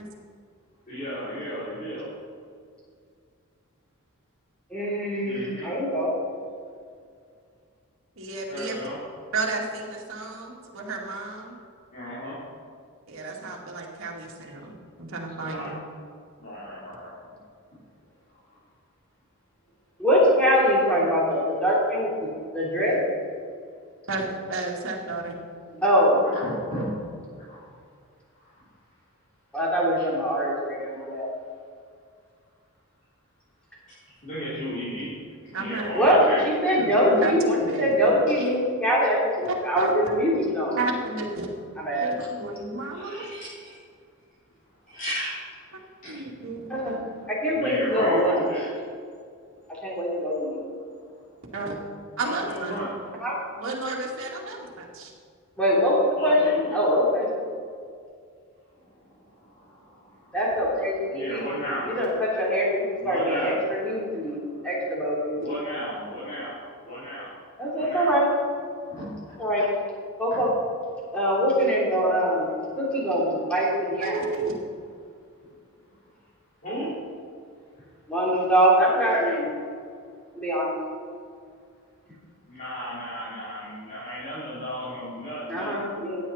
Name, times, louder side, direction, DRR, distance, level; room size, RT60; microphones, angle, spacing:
voice 1, 0.9-2.1 5.2-5.7 8.5-9.0 11.9-12.3 15.4-15.7 16.4-17.1 20.6-21.4 25.7-25.8 26.2-26.8 27.5-27.6 30.0-30.1 34.2-35.1 35.6-36.5 38.3-38.5 42.9-43.7 44.9-45.3 46.0-46.1 47.5-48.7 52.2-52.9 56.2-56.8 61.0-61.9 63.0-63.6 65.4-66.5 66.9-67.3 67.7-68.1 68.9-69.0 69.6-69.7 70.3-70.4 76.6-76.9 82.5-85.7, equal, 35° left, -10 dB, 3.5 m, -34 dB
voice 2, 4.7-6.1 20.0-22.3 22.5-23.0 25.8-26.2 29.5-31.3 35.9-40.8 41.8-42.1 46.7-46.9 47.3-48.4 49.8-50.6 53.2-53.4 55.6-57.3 60.3-61.0 61.3-61.5 61.8-65.4 67.6-68.3 69.4-69.6 70.2-70.5 71.1-74.2 78.1-79.5 80.3-80.8 85.5-86.3, equal, 5° left, -6 dB, 3.6 m, -23 dB
voice 3, 8.2-8.8 9.3-11.5 13.1-15.7 24.1-25.3 35.5-36.1 36.8-38.1 39.4-39.9 40.8-41.5 42.0-43.2 46.1-46.6 51.5-51.8 52.2-52.7 53.6-55.1 65.5-65.6 72.4-72.5 74.0-74.5, right 3 dB, 65° right, -2 dB, 2.3 m, -32 dB
16.0 x 9.5 x 4.2 m, 2.2 s
head